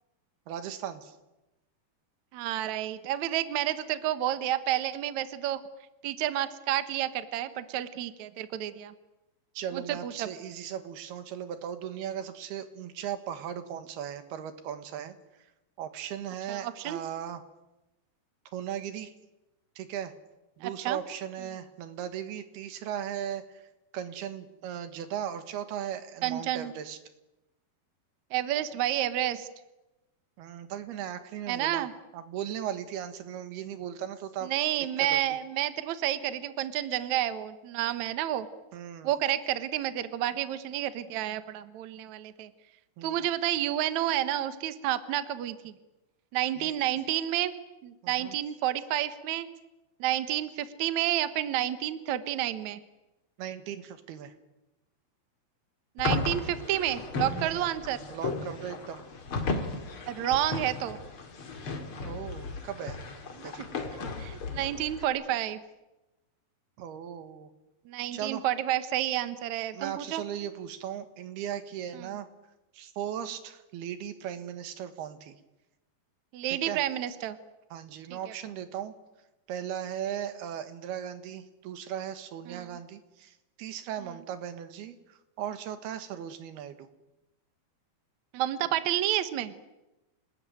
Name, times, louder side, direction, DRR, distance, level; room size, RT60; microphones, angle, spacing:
voice 1, 0.5-1.2 9.6-15.2 15.8-17.4 18.5-19.1 19.8-20.1 20.6-23.6 23.9-27.0 30.4-31.9 32.1-34.5 35.0-35.2 38.7-39.1 43.0-43.3 46.6-46.7 48.0-48.4 53.4-54.3 57.4-57.7 58.1-59.0 62.0-63.0 63.4-63.6 66.8-67.5 68.1-68.4 69.7-72.3 72.7-75.4 76.5-76.8 77.7-78.9 79.5-86.9, right 9 dB, 80° right, 10 dB, 3.5 m, -37 dB
voice 2, 2.3-5.6 6.0-8.9 9.7-10.3 16.5-17.0 20.6-21.0 26.2-26.7 28.3-29.5 31.5-31.9 34.4-38.5 39.0-42.5 43.0-45.7 46.3-47.6 47.8-49.5 50.0-52.8 56.0-58.0 60.1-61.0 63.4-63.5 64.2-65.6 67.9-70.2 71.9-72.1 76.3-77.4 82.5-82.8 88.3-89.5, right 12 dB, 60° right, 12 dB, 2.2 m, -30 dB
sound 1, 56.0-65.0, left 3 dB, 40° left, 2.9 m, -35 dB
28.0 x 20.0 x 9.3 m, 0.99 s
omnidirectional pair, 4.5 m